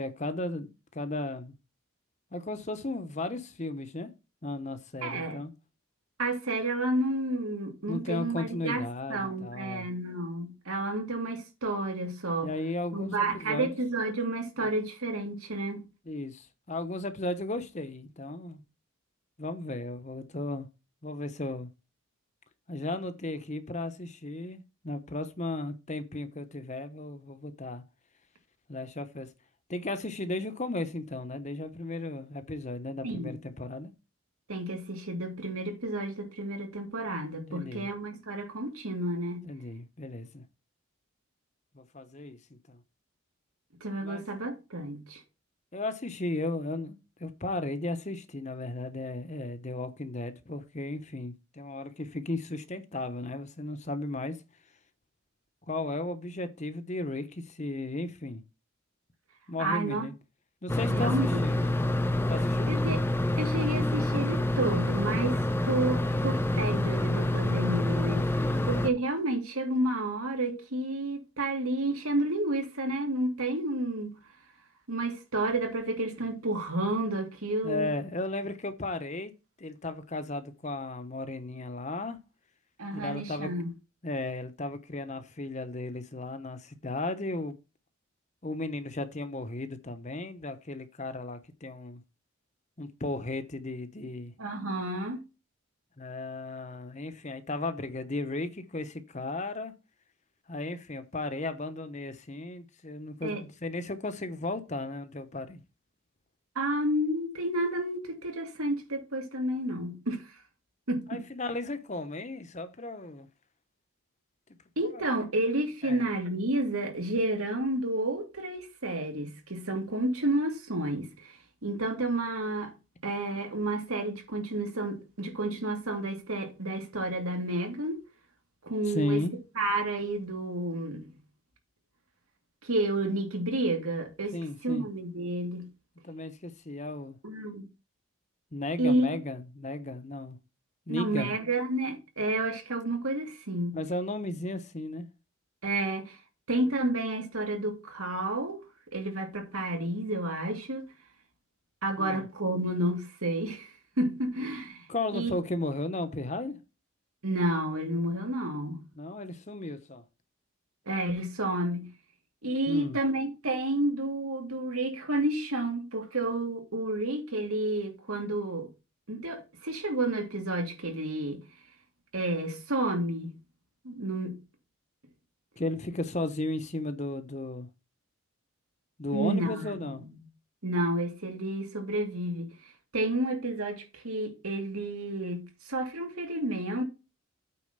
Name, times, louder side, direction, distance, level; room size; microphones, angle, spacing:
voice 1, 0.0-1.5 2.3-4.1 4.4-5.5 7.9-9.9 12.4-13.8 16.1-18.6 19.4-20.7 21.0-21.7 22.7-27.8 28.7-29.3 29.7-33.9 37.5-37.9 39.4-40.4 41.7-42.4 42.7-42.8 44.0-44.2 45.7-54.4 55.7-58.4 59.5-60.1 60.6-61.7 62.3-62.7 68.3-68.7 77.6-79.3 79.6-82.2 82.9-83.5 84.0-87.5 88.4-92.0 92.8-94.3 96.0-99.7 100.5-105.6 111.1-113.3 114.9-115.0 115.8-116.1 128.9-129.3 134.3-134.9 136.0-137.2 138.5-140.4 140.9-141.4 143.7-145.1 152.0-152.2 154.9-156.6 159.0-160.0 162.7-163.0 175.6-177.7 179.0-180.0, left 2 dB, 35° left, 0.9 m, -35 dB
voice 2, 5.0-5.4 6.2-8.8 9.1-12.5 12.9-15.8 33.0-33.3 34.5-39.5 43.8-45.2 59.6-60.1 60.9-61.4 62.7-63.0 63.4-68.3 68.7-74.1 74.9-77.9 82.8-83.7 94.4-95.2 103.2-103.4 106.6-110.2 110.9-111.2 114.8-121.4 121.6-122.7 123.0-128.0 128.6-129.2 129.6-131.0 132.6-134.4 134.6-135.7 137.2-137.7 138.8-139.2 140.9-143.8 145.6-146.2 146.5-148.6 148.9-150.8 151.8-154.9 155.1-155.3 157.2-158.8 160.9-161.9 162.4-168.7 169.1-171.4 172.1-173.3 173.8-174.4 179.1-180.2 180.6-182.5 182.9-186.8, right 1 dB, 90° right, 2.6 m, -30 dB
sound 1, 60.7-68.9, left 1 dB, 10° left, 0.6 m, -27 dB
8.7 x 4.2 x 6.6 m
head